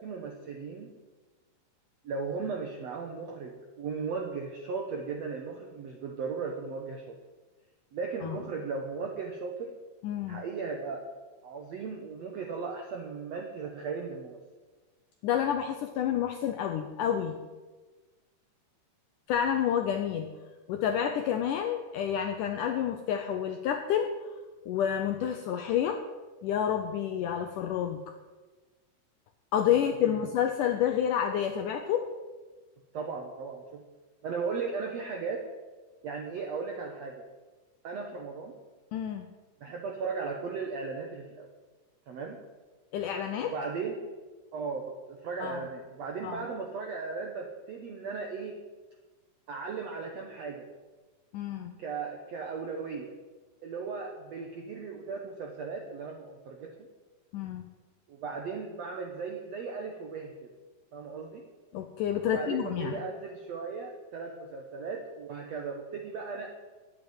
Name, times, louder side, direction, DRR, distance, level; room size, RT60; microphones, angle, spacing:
voice 1, 0.0-0.9 2.0-7.2 7.9-9.7 10.3-11.0 11.4-14.4 30.0-30.1 32.9-33.8 34.2-35.4 36.0-37.2 37.8-38.5 39.6-41.5 42.1-42.4 43.4-44.0 44.5-48.6 49.5-50.7 51.8-53.1 53.6-56.7 58.1-60.5 60.9-61.4 62.2-66.5, right 5 dB, 75° right, 2 dB, 1.5 m, -36 dB
voice 2, 10.0-10.4 15.2-17.4 19.3-20.3 20.7-24.1 24.7-26.0 26.4-28.0 29.5-32.0 38.9-39.3 42.9-43.5 45.4-45.7 46.2-46.4 51.3-51.7 57.3-57.7 61.7-63.0, left 9 dB, 80° left, 5 dB, 1.8 m, -29 dB
10.5 x 8.8 x 9.2 m, 1.3 s
omnidirectional pair, 4.6 m